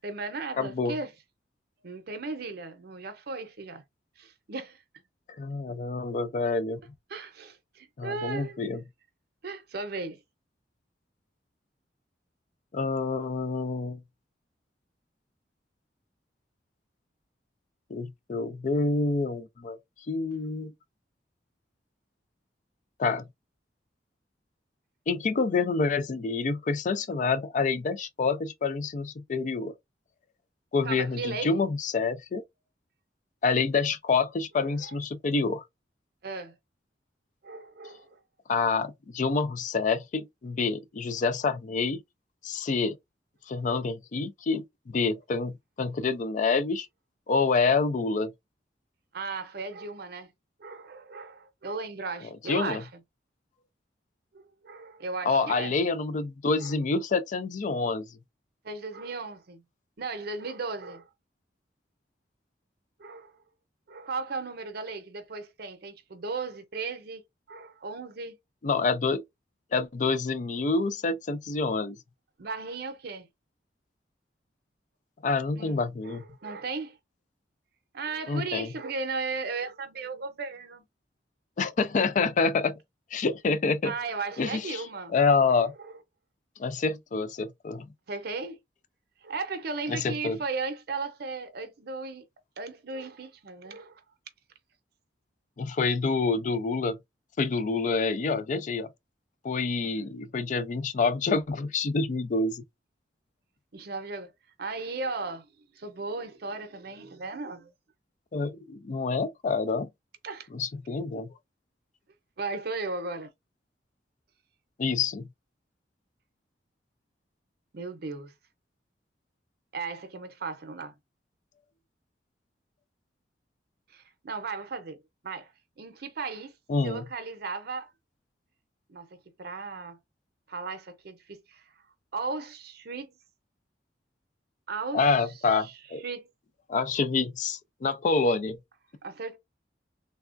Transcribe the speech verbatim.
Tem mais nada? Acabou. Esquece? Não tem mais ilha. Não, já foi, se já. Caramba, velho. Ah, vamos ver. Sua vez. Ahn, deixa eu ver uma aqui. Tá. Em que governo brasileiro foi sancionada a Lei das Cotas para o Ensino Superior? Governo de lei? Dilma Rousseff, a Lei das Cotas para o Ensino Superior. É. A Dilma Rousseff, B. José Sarney, C. Fernando Henrique, D. Tan- Tancredo Neves, ou é Lula? Ah, foi a Dilma, né? Eu lembro, acho. É, Dilma? Eu acho. Eu acho Ó, que a é. lei é o número doze mil setecentos e onze. É de dois mil e onze. Não, é de dois mil e doze. Qual que é o número da lei que depois tem? Tem tipo doze, treze, onze? Não, é, do, é doze mil setecentos e onze. Barrinha é o quê? Ah, não tem Hum, barrinha. Não tem? Ah, é Não por tem. isso, porque não, eu, eu ia saber o governo. Ah, eu acho que é Dilma. É, ó, acertou, acertou. Acertei? É, porque eu lembro que Acertou. foi antes dela ser. Antes do, i- antes do impeachment, né? Foi do, do Lula. Foi do Lula aí, ó. Viajei, ó. Foi, foi dia vinte e nove de agosto de dois mil e doze. vinte e nove de agosto. Aí, ó. Sou boa em história também, tá vendo? É, Não é, cara? Ó. Me surpreendeu. Vai, sou eu agora. Isso. Meu Deus. É, essa aqui é muito fácil, não dá? Não, vai, vou fazer. Vai. Em que país se Hum. localizava. Nossa, aqui pra falar isso aqui é difícil. Auschwitz. Ah, tá. Auschwitz. Auschwitz, na Polônia. Acert...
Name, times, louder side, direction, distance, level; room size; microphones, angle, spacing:
voice 1, 0.0-1.1 1.8-3.8 4.2-4.8 7.1-8.6 9.4-10.2 30.8-31.5 34.6-35.0 36.2-36.6 37.4-38.2 49.1-50.3 50.6-52.9 54.3-55.8 56.6-56.7 58.6-59.6 60.0-61.1 63.0-63.3 63.9-67.2 67.5-68.4 72.4-73.3 75.5-75.8 76.0-77.0 77.9-80.9 83.8-85.1 85.5-85.9 88.1-88.6 89.2-92.2 92.6-94.0 99.8-100.0 103.7-104.3 104.6-105.5 105.7-107.7 110.2-110.5 112.4-113.3 117.7-118.3 119.7-120.9 123.9-125.5 125.8-126.5 126.8-127.9 128.9-129.1 129.4-130.0 130.5-131.7 132.1-133.1 134.7-135.0 135.6-135.7 136.0-136.3 139.0-139.4, right 4 dB, 60° right, 0.6 m, -36 dB
voice 2, 0.6-1.0 5.4-6.8 8.0-8.8 12.7-14.0 17.9-19.8 20.1-20.7 23.0-23.3 25.1-29.7 30.7-32.4 33.4-35.6 38.5-42.0 42.4-43.0 43.5-46.9 47.3-48.3 52.5-52.8 55.2-58.1 68.6-69.2 69.7-72.0 75.2-76.2 78.3-78.7 81.6-82.7 83.1-83.9 84.4-84.8 85.1-85.7 86.6-87.9 89.9-90.4 95.6-97.0 97.4-98.9 99.4-102.6 108.3-109.9 110.5-111.3 114.8-115.3 126.7-127.1 134.9-136.0 136.7-138.6, left 4 dB, 45° left, 0.4 m, -27 dB
3.3 x 2.2 x 2.4 m
head